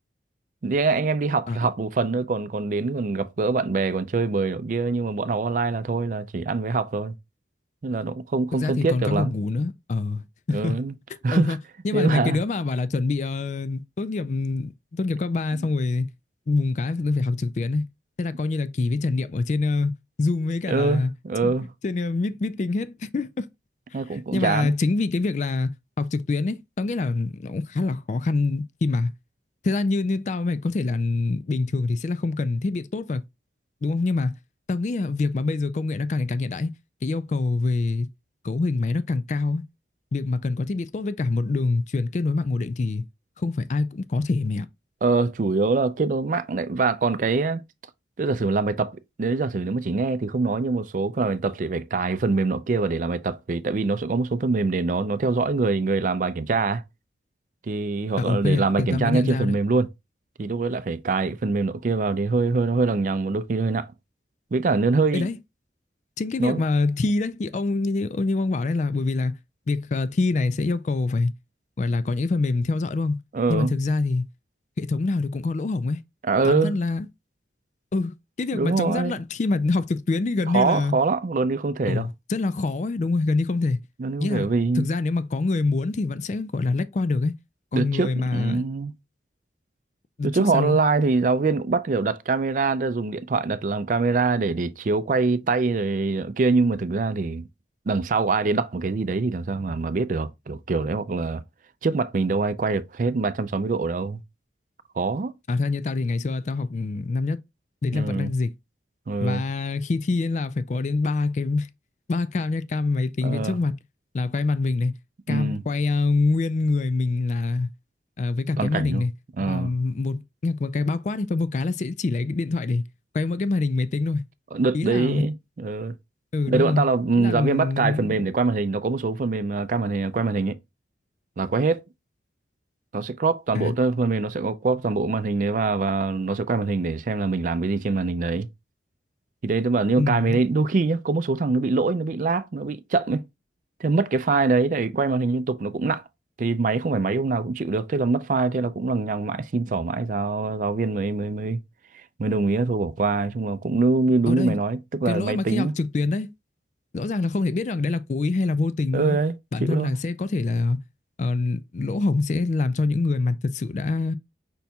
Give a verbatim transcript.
Thì anh em đi học À, học một phần thôi, còn còn đến còn gặp gỡ bạn bè còn chơi bời độ kia, nhưng mà bọn học online là thôi, là chỉ ăn với học thôi, nên là nó cũng không thực không ra thân thì thiết còn được có lắm. phòng ngủ nữa. Ờ. Ừ. Ờ ha. Nhưng mà Nhưng mấy cái đứa mà mà bảo là chuẩn bị ờ, tốt nghiệp tốt nghiệp cấp ba xong rồi bùng cái tôi phải học trực tuyến này. Thế là coi như là Kỳ với Trần Niệm ở trên ờ, Zoom với ừ cả trên, ừ trên ờ, meet, meeting hết. nó cũng cũng Nhưng mà chán. chính vì cái việc là học trực tuyến ấy, tao nghĩ là nó cũng khá là khó khăn khi mà thực ra như như tao mày có thể là bình thường thì sẽ là không cần thiết bị tốt và đúng không? Nhưng mà tao nghĩ là việc mà bây giờ công nghệ nó càng ngày càng hiện đại, cái yêu cầu về cấu hình máy nó càng cao. Việc mà cần có thiết bị tốt với cả một đường truyền kết nối mạng ổn định thì không phải ai cũng có thể mày ạ. Ờ, chủ yếu là kết nối mạng đấy, và còn cái, tức giả sử làm bài tập, nếu giả sử nếu mà chỉ nghe thì không nói, nhưng một số làm bài tập thì phải cài phần mềm nọ kia vào để làm bài tập, vì tại vì nó sẽ có một số phần mềm để nó nó theo dõi người người làm bài kiểm tra ấy. Thì hoặc À là ừ công để nhận, làm bài ừ, kiểm tao tra mới ngay nhận trên ra phần đấy. mềm luôn, thì lúc đấy lại phải cài cái phần mềm nọ kia vào thì hơi hơi nó hơi lằng nhằng, một đôi khi hơi nặng, với cả nên Ấy hơi đấy, chính cái việc nó. mà thi đấy như ông như, như, như ông bảo đấy là bởi vì là việc ờ, thi này sẽ yêu cầu phải gọi là có những phần mềm theo dõi đúng không? Nhưng mà Ờ. thực ra thì hệ thống nào thì cũng có lỗ hổng ấy. À, Bản thân ừ, là ừ cái việc mà đúng chống gian rồi, lận khi mà học trực tuyến thì gần như khó là khó lắm, gần như không thể ừ, đâu. rất là khó ấy, đúng rồi, gần như không thể. Gần như không Nghĩa thể là vì thực ra nếu mà có người muốn thì vẫn sẽ gọi là lách qua được ấy. đợt Còn trước người ừ, mà được đợt trước trước họ sao? online thì giáo viên cũng bắt kiểu đặt camera, đưa dùng điện thoại đặt làm camera để để chiếu quay tay rồi kia, nhưng mà thực ra thì đằng sau có ai đến đọc một cái gì đấy thì làm sao mà mà biết được, kiểu kiểu đấy, hoặc là trước mặt mình đâu ai quay được hết ba trăm sáu mươi độ đâu, khó. À theo như tao thì ngày xưa tao học năm nhất đấy là vẫn Ừ, đang dịch ừ, và khi thi ấy là phải có đến ba cái ba cam nhé, cam máy tính phía trước ờ, mặt là quay mặt mình này, cam ừ, quay ờ, nguyên người mình là ờ, với cả toàn cái màn cảnh hình luôn. này và Ờ. một một cái bao quát đi và một cái là sẽ chỉ lấy cái điện thoại để quay mỗi cái màn hình máy tính thôi. Đợt Ý là đấy, ừ, ừ đấy đúng bọn không? tao là Ý ừ, là giáo viên bắt cài phần mềm để quay màn hình, nó có một số phần mềm ờ, cài màn hình quay màn hình ấy là quay hết, nó sẽ crop toàn bộ, à phần mềm nó sẽ có crop toàn bộ màn hình đấy, và và nó sẽ quay màn hình để xem là mình làm cái gì trên màn hình đấy. Thì đây tôi bảo ừ, nhưng cài mấy đấy đôi khi nhá, có một số thằng nó bị lỗi, nó bị lag, nó bị chậm ấy, thế mất cái file đấy, tại vì quay màn hình liên tục nó cũng nặng, thì máy không phải máy hôm nào cũng chịu được, thế là mất file, thế là cũng lằng nhằng mãi, xin xỏ mãi, giáo giáo viên mới mới mới mới đồng ý là thôi bỏ qua. Nói chung là cũng đúng, như đúng ở như mày đây nói, tức cái là lỗi máy mà khi học tính. trực tuyến đấy rõ ràng là không thể biết rằng đấy là cố ý hay là vô tình đúng Ừ, không? đấy Bản chịu thân thôi. là sẽ có thể là ờ, lỗ hổng sẽ làm cho những người mà thật sự đã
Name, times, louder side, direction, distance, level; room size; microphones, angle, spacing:
voice 1, 0.6-7.1 7.8-9.3 10.5-10.9 11.2-11.6 11.9-12.4 20.7-21.7 23.9-24.7 45.0-47.6 48.2-56.8 57.7-59.9 60.4-63.9 64.5-65.3 66.4-66.6 73.3-73.7 76.2-76.8 78.5-79.2 80.5-82.1 84.0-84.9 87.7-88.9 90.2-97.5 97.9-101.4 101.8-104.2 105.0-105.3 107.9-108.3 109.1-109.4 113.2-113.6 115.3-115.6 118.6-119.0 119.4-119.7 124.5-126.0 126.5-130.6 131.4-131.8 132.9-138.5 139.4-143.2 143.8-146.0 146.4-151.6 152.2-155.7 158.9-159.3 159.6-159.9, right 3 dB, 45° right, 0.4 m, -24 dB
voice 2, 8.5-10.8 11.3-11.6 11.8-16.1 16.5-17.9 18.2-21.1 21.4-21.5 21.8-23.5 24.1-25.7 26.0-29.1 29.6-33.2 33.8-34.3 34.7-36.7 37.0-38.1 38.4-39.6 40.1-43.1 43.4-44.7 58.2-59.5 65.1-65.4 66.2-69.4 69.7-71.3 71.8-73.2 73.5-74.3 74.8-76.0 76.4-77.1 77.9-81.0 81.9-83.8 84.2-84.5 84.8-87.3 87.7-88.6 90.2-90.8 105.5-107.4 107.8-108.5 109.2-111.7 112.1-113.7 114.1-114.9 115.3-117.7 118.2-119.1 119.4-122.8 123.1-124.2 124.7-125.3 126.3-126.9 127.2-128.1 133.5-133.7 140.0-140.4 154.3-154.6 155.1-156.3 156.9-159.2 159.5-160.8 161.2-164.2, left 3 dB, 40° left, 0.3 m, -25 dB
5.3 x 4.3 x 2.3 m
head